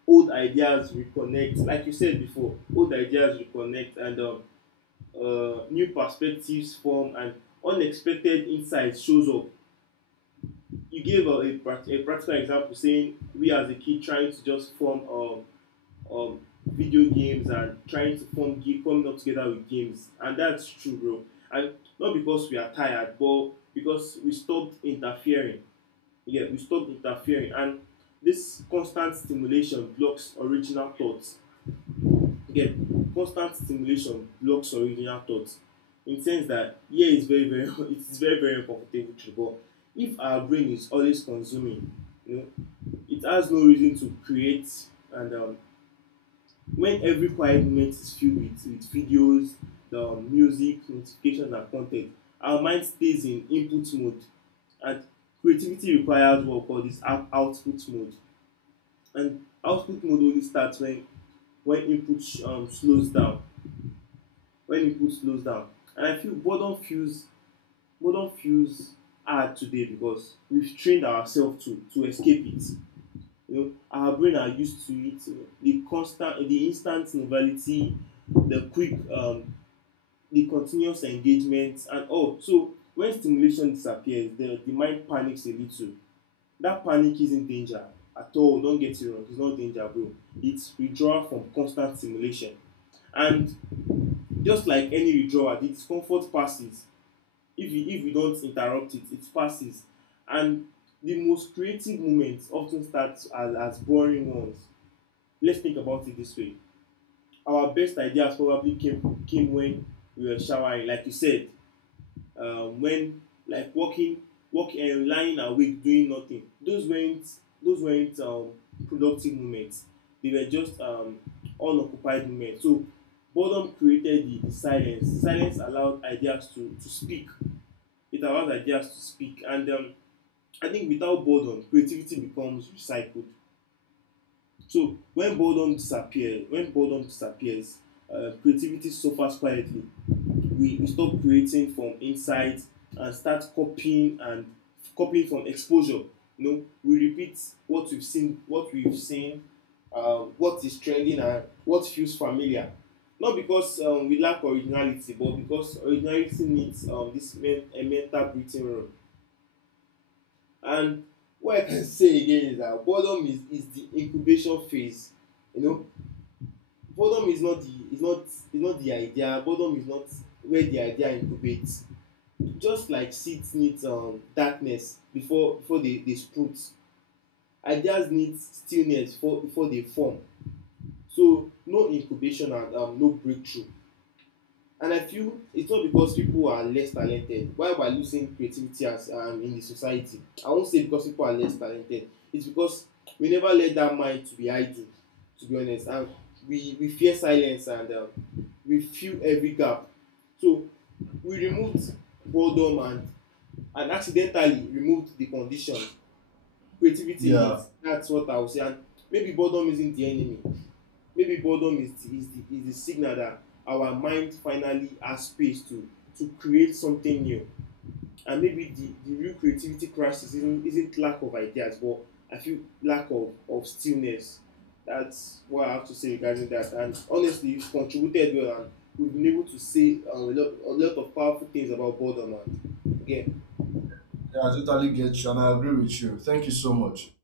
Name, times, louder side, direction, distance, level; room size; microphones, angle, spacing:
voice 1, 0.1-4.4 5.1-7.3 7.6-9.5 10.4-15.4 16.1-16.4 16.7-21.2 21.5-21.7 22.0-25.6 26.3-27.8 28.2-31.3 31.7-35.5 36.1-39.6 40.0-41.9 42.3-42.5 42.8-45.6 46.7-52.1 52.4-54.2 54.8-55.0 55.4-58.1 59.1-59.4 59.6-61.1 61.7-63.9 64.7-65.6 66.0-67.2 68.0-68.9 69.3-72.8 73.5-78.0 78.3-79.5 80.3-82.7 83.0-85.9 86.6-87.9 88.2-92.5 93.1-96.8 97.6-99.8 100.3-100.6 101.0-104.6 105.4-106.5 107.5-109.8 110.2-111.5 112.4-113.2 113.5-114.2 114.5-117.3 117.6-118.5 118.8-119.8 120.2-121.2 121.6-122.8 123.3-127.5 128.1-129.9 130.6-133.3 134.7-137.8 138.1-142.6 142.9-144.5 145.0-146.1 146.4-149.4 149.9-152.7 153.2-158.9 160.6-161.0 161.4-165.1 165.5-166.1 167.0-168.2 168.5-171.8 172.4-176.7 177.6-178.4 178.7-180.2 180.8-183.7 184.8-192.0 192.3-192.8 193.2-194.9 195.4-199.9 200.4-200.7 201.0-202.0 202.2-203.1 203.6-205.9 206.8-207.5 207.8-208.8 209.1-210.6 211.2-213.4 213.7-215.9 216.2-217.5 217.8-217.9 218.3-222.0 222.3-224.4 224.9-228.7 229.0-233.9, left 9 dB, 70° left, 1.4 m, -26 dB
voice 2, 207.2-207.6 234.3-237.0, right 3 dB, 55° right, 0.9 m, -24 dB
4.0 x 2.9 x 3.5 m
omnidirectional pair, 2.3 m